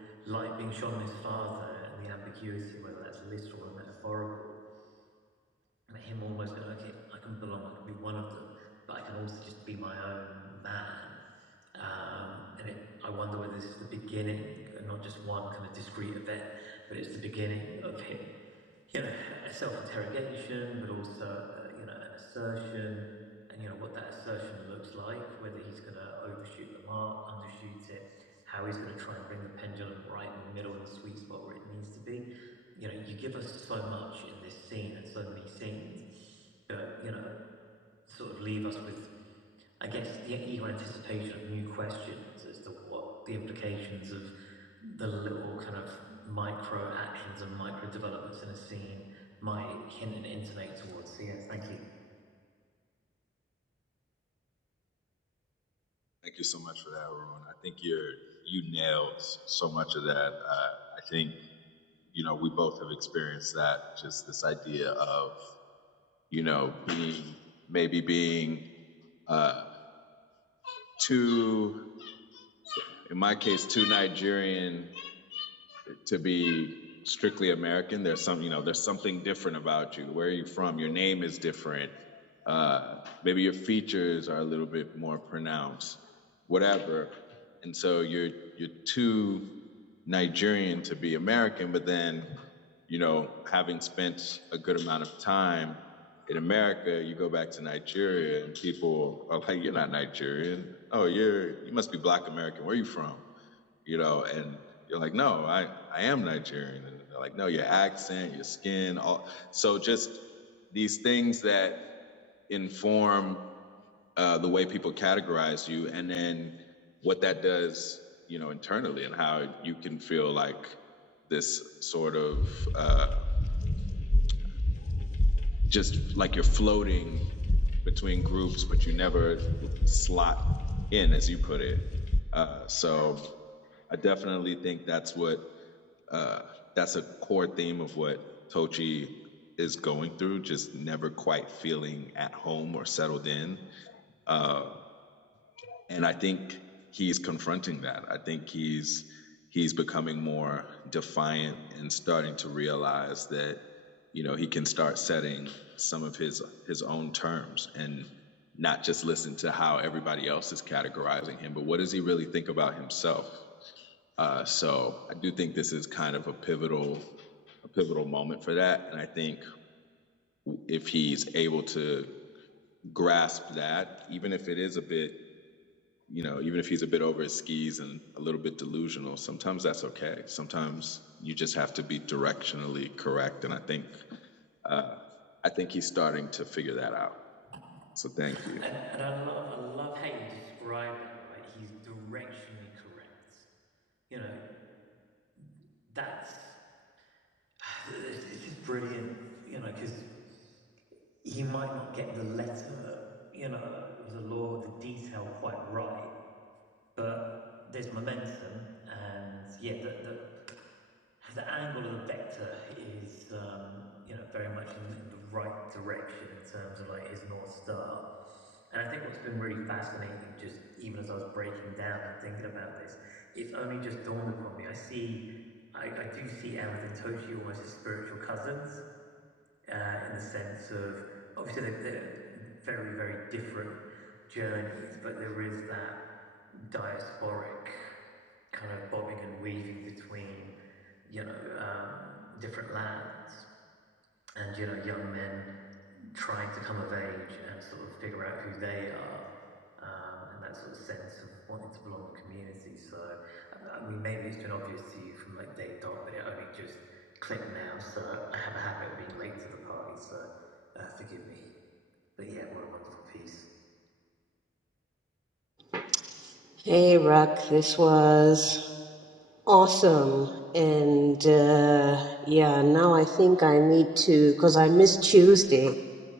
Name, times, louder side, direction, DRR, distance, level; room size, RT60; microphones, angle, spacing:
voice 1, 0.0-4.6 5.9-11.1 11.7-18.2 18.9-23.0 23.5-37.5 38.1-39.1 39.6-51.8 187.7-187.8 188.2-193.4 194.1-194.8 195.4-195.5 195.9-196.5 197.0-197.1 197.6-200.6 201.2-203.0 203.3-206.1 207.0-207.3 207.7-210.7 211.2-225.4 225.7-228.8 229.6-236.0 236.5-238.0 238.5-243.5 244.3-249.2 249.8-260.3 260.7-261.5 262.2-263.5, right 2 dB, 90° right, -1 dB, 2.9 m, -40 dB
voice 2, 56.3-58.2 58.5-61.3 62.1-65.3 66.3-67.3 67.7-68.6 69.3-69.7 70.6-76.7 77.0-86.0 86.5-87.1 87.6-89.4 90.1-92.4 92.9-95.8 96.3-103.2 103.9-104.6 104.9-110.1 110.7-111.7 112.5-113.4 114.2-116.5 117.0-118.0 118.3-120.7 121.3-123.2 123.7-123.8 125.7-127.3 127.9-130.4 130.9-131.8 132.3-133.3 133.9-135.4 136.1-138.2 138.5-139.1 139.6-144.0 144.3-144.7 145.6-146.6 146.9-149.2 149.5-153.6 154.1-158.1 158.5-163.9 164.2-167.1 167.8-169.6 170.5-172.1 172.8-175.1 176.1-184.2 184.6-185.0 185.4-187.1 188.0-188.6, left 5 dB, 85° left, 14 dB, 0.6 m, -30 dB
sound 1, 122.3-132.2, left 1 dB, 40° left, 0.8 m, -27 dB
voice 3, 266.6-268.7 269.5-275.7, right 1 dB, 20° right, 6 dB, 0.7 m, -21 dB
24.5 x 18.0 x 8.2 m, 2.1 s
head